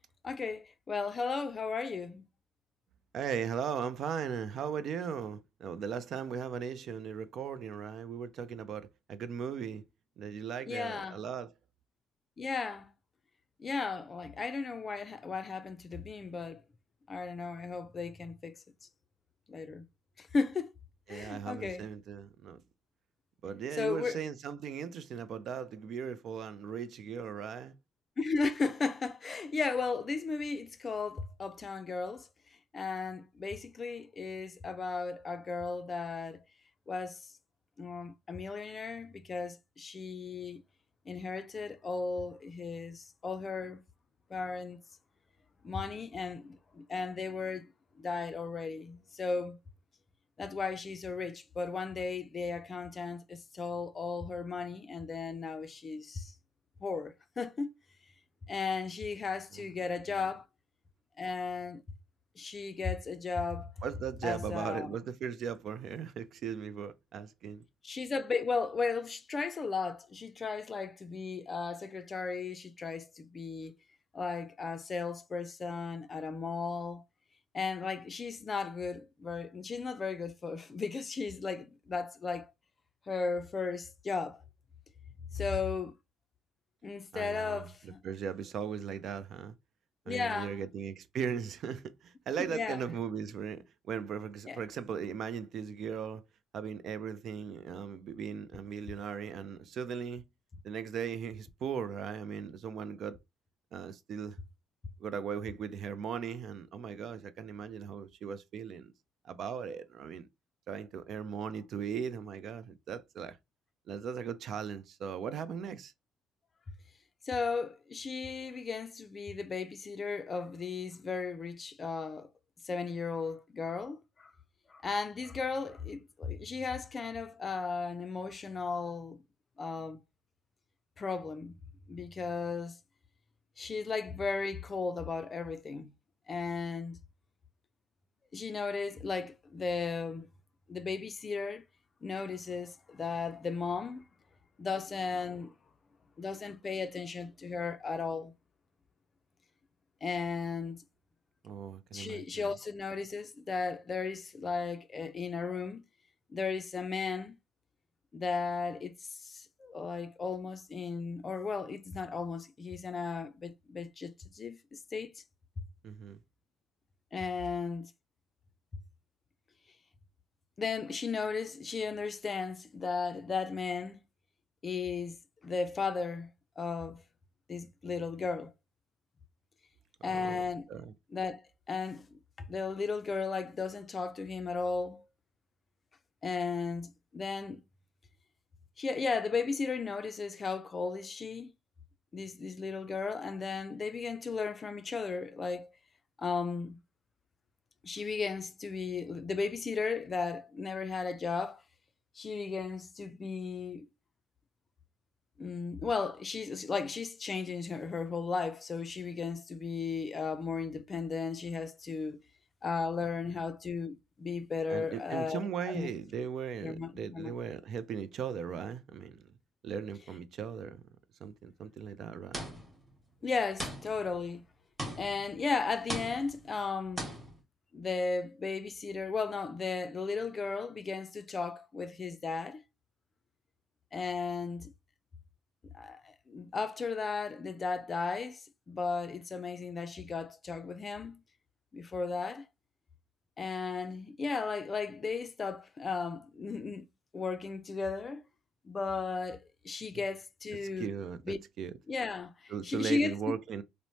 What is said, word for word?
Okay, well, hello, how are you? Hey, hello, I'm fine. uh, How about you? Oh, the last time we have an issue in the recording, right? We were talking about a good movie that you liked uh, a Yeah, lot. yeah, yeah. Like, I don't know what ha- what happened to the beam, but I don't know. I hope they can fix it later. Yeah, I have the Okay, same thing. No. But yeah, you so were we're saying something interesting about that the beautiful and rich girl, right? yeah. Well, this movie it's called Uptown Girls, and basically is about a girl that was um, a millionaire because she inherited all his all her parents' money, and and they were died already. So that's why she's so rich. But one day the accountant stole all her money, and then now she's poor. And she has to get a job, and she gets a job What's that job as about a it? What's the first job for her? Excuse me for asking. she's a bit well well she tries a lot. She tries like to be a secretary, she tries to be like a salesperson at a mall, and like she's not good very she's not very good for because she's like that's like her first job. So I instead know. of The first job is always like that, huh? When you're yeah, getting experience. I like that kind of yeah, movies where, when, for, ex- yeah, for example, imagine this girl having everything, um, be- being a millionaire, and suddenly the next day he- he's poor, right? I mean, someone got uh, still got away with with her money, and oh my gosh, I can imagine how she was feeling about it. I mean, trying to earn money to eat. Oh my god, that's like that's, that's a good challenge. So, what happened next? so she begins to be the babysitter of this very rich uh, seven year old girl. And this girl, it, she has kind of uh, an emotional uh, problem because she's like very cold about everything. And she noticed like the the babysitter notices that the mom doesn't doesn't pay attention to her at all. And Oh, I can she she imagine. also notices that there is like a- in a room there is a man that it's like almost in or well it's not almost he's in a ve- vegetative state. Mm-hmm. And then she noticed she understands that that man is the father of this little girl. Oh, And okay. that and the little girl like doesn't talk to him at all. And then she, yeah, the babysitter notices how cold is she, this this little girl, and then they begin to learn from each other. Like, um, she begins to be the babysitter that never had a job. She begins to be mm, well. She's like she's changing her, her whole life, so she begins to be uh, more independent. She has to uh, learn how to be And better in, in at some way, they administrating her were mon- they, her they money. were helping each other, right? I mean, learning from each other, something something like that, right? Yes, totally. And yeah, at the end, um, the babysitter, well, no, the, the little girl begins to talk with his dad. And uh, after that, the dad dies, but it's amazing that she got to talk with him before that. And yeah, like like they stop um, working together, but she gets That's to cute. be That's cute. yeah, Two, two she, she ladies gets working.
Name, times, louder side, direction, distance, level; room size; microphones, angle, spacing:
voice 1, 0.2-2.2 10.7-11.2 12.4-12.9 13.6-16.6 17.1-18.6 19.5-19.8 20.2-20.7 21.1-21.8 23.8-24.2 28.2-32.3 32.7-36.4 36.9-37.3 37.8-40.6 41.1-43.8 44.3-44.8 45.6-47.6 48.0-49.6 50.4-56.3 56.8-57.7 58.5-60.5 61.2-61.8 62.4-63.7 64.2-65.0 67.8-73.7 74.1-77.0 77.5-82.5 83.1-84.4 85.3-85.9 86.8-88.0 90.1-90.6 92.5-92.8 94.5-94.6 117.3-122.3 122.6-124.3 124.7-129.2 129.6-130.0 131.0-131.5 131.9-132.8 133.6-135.9 136.3-137.0 138.3-140.3 140.7-141.6 142.0-144.0 144.6-145.5 146.2-148.3 150.0-150.8 151.9-155.8 156.3-157.4 158.1-165.1 167.1-167.9 170.6-174.0 174.6-175.2 175.4-176.3 176.6-177.0 177.5-178.5 180.0-180.7 181.1-181.4 181.7-185.0 186.2-187.6 188.8-191.5 192.1-195.7 196.2-196.8 197.8-201.6 202.2-203.9 205.4-212.2 212.6-215.9 216.6-217.3 223.2-224.4 225.0-227.1 227.7-232.6 233.9-234.7 235.7-241.2 241.7-242.5 243.4-246.8 247.1-248.2 248.6-250.9 251.3-251.4 251.9-253.4, left 4 dB, 30° left, 0.4 m, -35 dB
voice 2, 3.1-9.8 10.2-11.5 21.1-22.6 23.4-27.7 59.5-59.7 60.1-60.3 63.8-67.6 87.1-87.7 88.0-89.5 90.1-96.2 96.5-100.2 100.6-103.2 103.7-104.4 105.0-108.9 109.2-110.3 110.7-113.4 113.9-115.9 151.4-152.5 165.8-166.2 180.1-180.4 180.7-180.9 214.7-219.2 219.6-220.8 221.2-222.5 250.8-251.8 252.5-253.6, right 7 dB, 60° right, 0.3 m, -38 dB
sound 1, 222.3-222.8 223.6-224.1 224.8-225.3 225.9-226.5 227.0-227.4, equal, 10° right, 1.1 m, -39 dB
3.0 x 2.0 x 2.7 m
cardioid pair, 110°, 0 cm